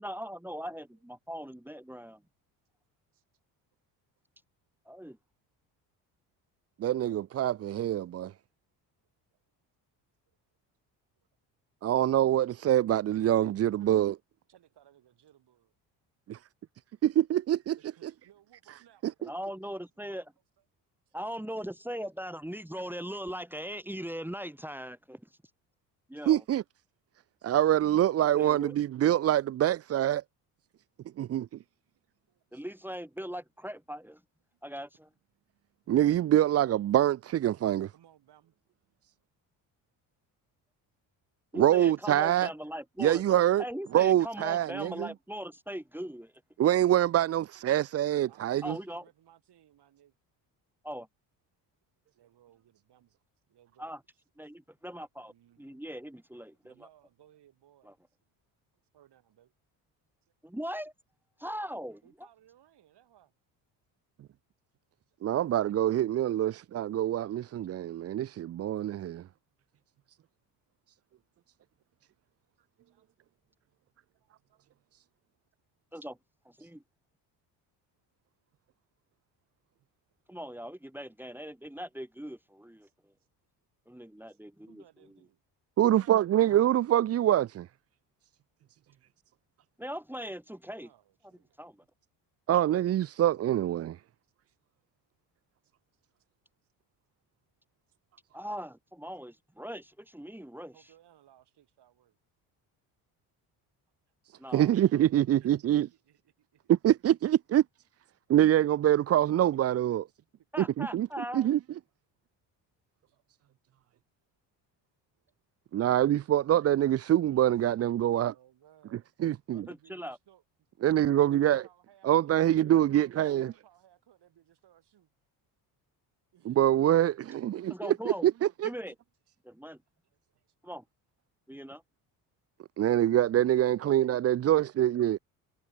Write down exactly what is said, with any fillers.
No, oh, no, I had my phone in the background. Oh, that nigga popping hell, boy. I don't know what to say about the young jitterbug. I don't know what to say. I don't know what to say about a Negro that look like an anteater at nighttime. Yeah. I already look like one to be built like the backside. At least I ain't built like a crack pipe. I got you. Nigga, you built like a burnt chicken finger. Come on, Bama. Roll Tide. Like yeah, you heard. Hey, Roll said, Tide, on, Bama, nigga. Like Florida State good. We ain't worrying about no sassy ass Tigers. Oh, we go. Oh. Ah, uh, that's my fault. Yeah, hit me too late. That's my fault. Go ahead, boy. My fault. Throw down, baby. What? How? Man, I'm about to go hit me a little shot, go watch me some game, man. This shit boring in hell. Let's go. I see you. Come on, y'all. We get back to the game. They they not that good for real. Them niggas not that good for real. Who the fuck, nigga? Who the fuck you watching? Man, I'm playing two K. What are you talking about? Oh, nigga, you suck anyway. Ah, come on, it's rush. What you mean rush? No. Nigga ain't gonna be able to cross nobody up. Nah, it be fucked up. That nigga shooting button got them go out. Chill out. That nigga gonna be got. Only thing he can do is get past. But what? Let's go, come on. Give me that. That's money. Come on. You know? That nigga got that nigga ain't cleaned out that joystick yet.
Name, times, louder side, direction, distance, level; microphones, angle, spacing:
voice 1, 0.0-2.2 4.9-5.2 19.2-20.3 21.1-25.3 26.1-26.4 28.3-28.7 32.5-34.2 34.6-35.1 41.5-43.2 43.6-46.3 48.6-49.0 50.8-51.1 53.8-54.0 54.4-55.3 55.6-56.7 57.9-58.0 60.4-60.9 61.4-62.0 75.9-76.2 76.5-76.8 80.3-83.1 83.9-84.8 89.8-90.9 91.6-91.8 98.3-100.7 104.4-104.7 110.5-111.5 119.5-120.2 127.7-128.3 128.6-128.9 129.4-129.8 130.6-130.8 131.5-131.8, equal, 5° right, 1.7 m, -40 dB
voice 2, 6.8-8.3 11.8-14.2 16.3-16.4 17.0-17.8 26.3-26.6 27.4-30.2 31.2-31.5 35.9-37.9 41.5-42.5 43.0-43.6 43.9-45.1 46.6-48.8 65.2-69.2 85.8-87.7 92.5-94.0 104.5-105.9 106.7-107.6 108.3-110.0 110.6-111.1 111.3-111.6 115.7-118.3 119.2-119.7 120.8-121.6 122.0-123.5 126.5-128.7 132.8-135.2, right 12 dB, 35° right, 0.4 m, -25 dB
voice 3, 14.5-15.7 17.8-19.2 20.6-20.7 21.1-21.2 22.7-22.8 31.9-32.4 34.5-34.6 37.9-38.6 48.0-50.2 52.1-53.2 53.5-53.9 55.3-55.8 56.6-58.4 58.9-59.5 60.2-60.3 61.9-63.3 65.1-65.2 72.0-72.3 72.6-73.1 74.2-74.6 82.8-82.9 83.2-83.3 84.3-85.4 90.8-91.6 94.2-94.6 95.6-96.0 100.7-102.2 104.5-106.7 108.8-109.9 111.0-111.5 113.0-113.2 115.1-115.2 117.3-117.4 118.3-119.1 119.6-120.4 121.2-122.5 123.1-125.1 126.3-127.2 130.0-130.5 133.3-133.4, right 11 dB, 60° right, 7.1 m, -63 dB
supercardioid pair, 75°, 44 cm